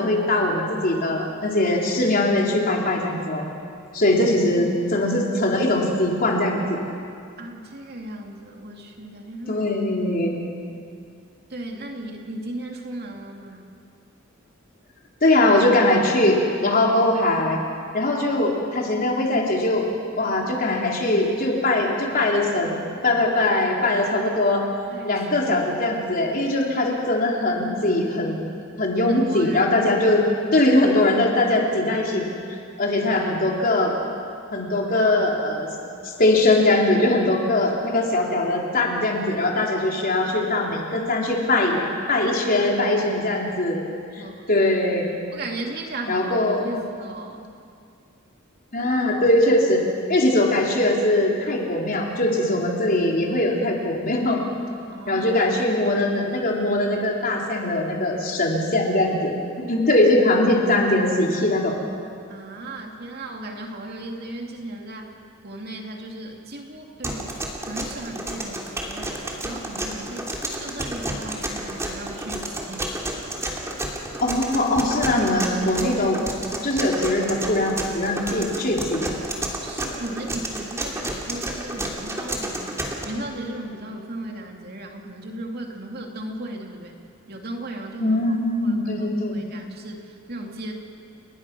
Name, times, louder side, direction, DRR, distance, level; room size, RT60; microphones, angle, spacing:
voice 1, 0.0-3.5 3.9-6.8 9.5-10.4 15.2-17.6 17.9-19.9 20.2-22.8 23.0-24.6 25.0-28.5 28.8-30.2 30.5-32.2 32.8-34.0 34.5-35.7 36.0-41.8 42.1-43.8 44.2-45.1 46.1-46.8 48.7-49.8 50.1-54.4 55.1-61.8 74.2-76.2 76.6-79.1 88.0-89.4, left 1 dB, 45° left, -1 dB, 3.8 m, -21 dB
voice 2, 7.4-9.7 10.6-10.8 11.5-13.7 24.9-25.2 29.1-29.8 42.1-42.3 44.2-44.7 45.3-46.3 46.6-47.5 54.9-55.4 62.3-65.1 65.4-67.3 67.6-72.9 76.4-76.7 79.6-87.0 87.3-88.3 88.6-90.7, right 1 dB, 50° right, 1 dB, 2.7 m, -36 dB
sound 1, 67.0-83.1, right 1 dB, 15° right, 3.0 m, -30 dB
30.0 x 21.5 x 6.2 m, 2.3 s
head